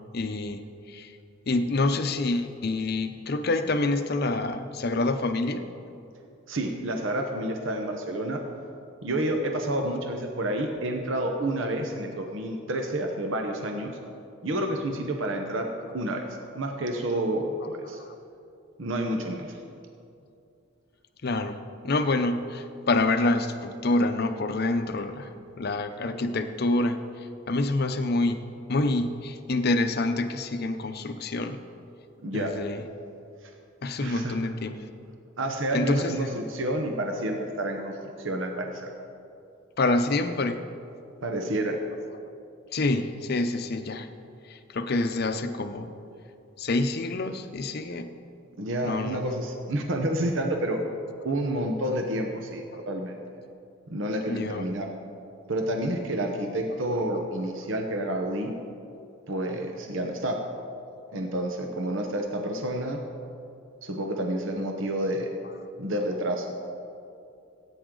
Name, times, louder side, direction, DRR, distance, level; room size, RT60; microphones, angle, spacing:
voice 1, 0.1-1.1 1.5-5.7 17.9-18.1 21.2-21.6 21.8-25.3 25.6-27.0 27.5-31.6 32.3-32.9 33.8-34.8 35.7-36.4 39.8-40.6 42.7-44.1 44.5-45.9 46.6-48.1 48.8-49.3 52.7-52.9 54.3-54.7, left 2 dB, 50° left, 8 dB, 0.7 m, -27 dB
voice 2, 6.5-8.4 9.0-14.0 14.4-16.2 16.5-18.0 18.8-19.6 32.2-32.5 34.0-34.4 35.4-38.9 41.2-41.8 48.6-50.8 51.2-53.1 53.9-54.9 55.5-58.5 59.3-60.4 61.1-63.0 63.8-65.3 65.8-66.5, right 1 dB, 65° right, 3 dB, 1.0 m, -29 dB
18.0 x 9.1 x 3.9 m, 2.6 s
head